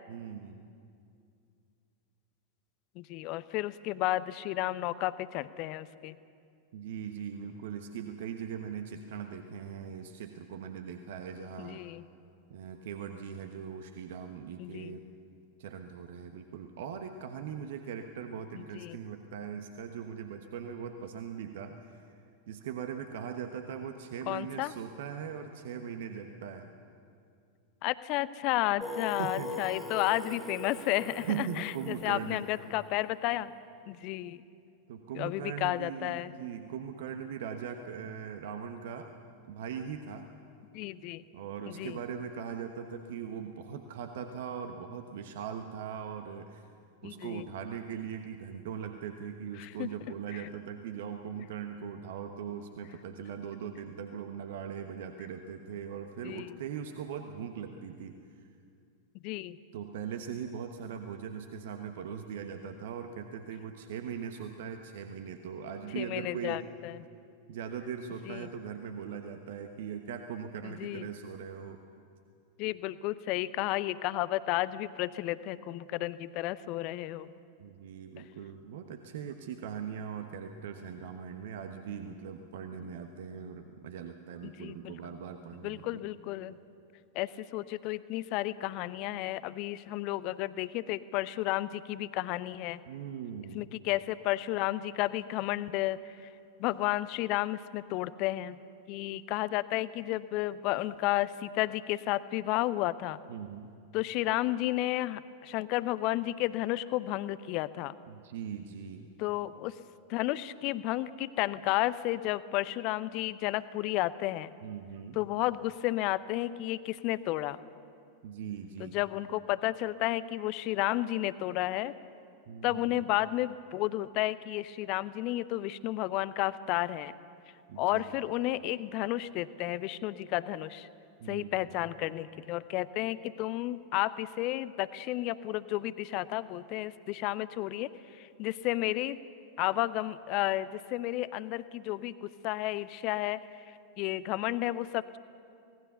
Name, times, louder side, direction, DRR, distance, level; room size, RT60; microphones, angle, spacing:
voice 1, 0.1-0.6 6.7-11.8 12.5-15.1 15.6-22.0 22.5-26.7 29.2-29.6 31.2-32.5 34.9-39.1 39.5-40.3 41.3-46.7 47.0-58.2 59.7-66.6 67.5-71.8 77.6-86.0 92.9-93.7 103.3-103.7 108.1-109.1 114.6-115.2 118.2-119.0 122.5-123.0 127.7-128.2 131.2-131.7, right 7 dB, 55° right, 6 dB, 1.2 m, -40 dB
voice 2, 3.0-6.2 11.6-12.1 14.6-15.0 18.5-19.0 24.3-24.7 27.8-33.5 33.9-34.4 35.1-36.3 40.7-41.2 41.7-42.0 47.0-47.5 49.6-49.9 50.3-50.5 56.2-56.6 59.2-59.6 65.9-67.0 68.3-68.5 70.6-71.1 72.6-77.3 78.2-78.3 84.4-85.0 85.6-86.6 87.1-92.8 93.5-96.3 96.6-98.6 98.9-103.2 103.9-107.9 109.2-109.7 110.1-114.5 115.1-117.6 118.8-121.9 122.6-127.1 127.8-130.9 131.3-139.2 139.6-145.2, left 16 dB, 40° left, 16 dB, 0.7 m, -32 dB
Singing, 28.8-33.5, left 2 dB, 10° left, 2.5 m, -41 dB
25.5 x 18.5 x 6.9 m, 2.4 s
figure-of-eight pair, 90°, 0 cm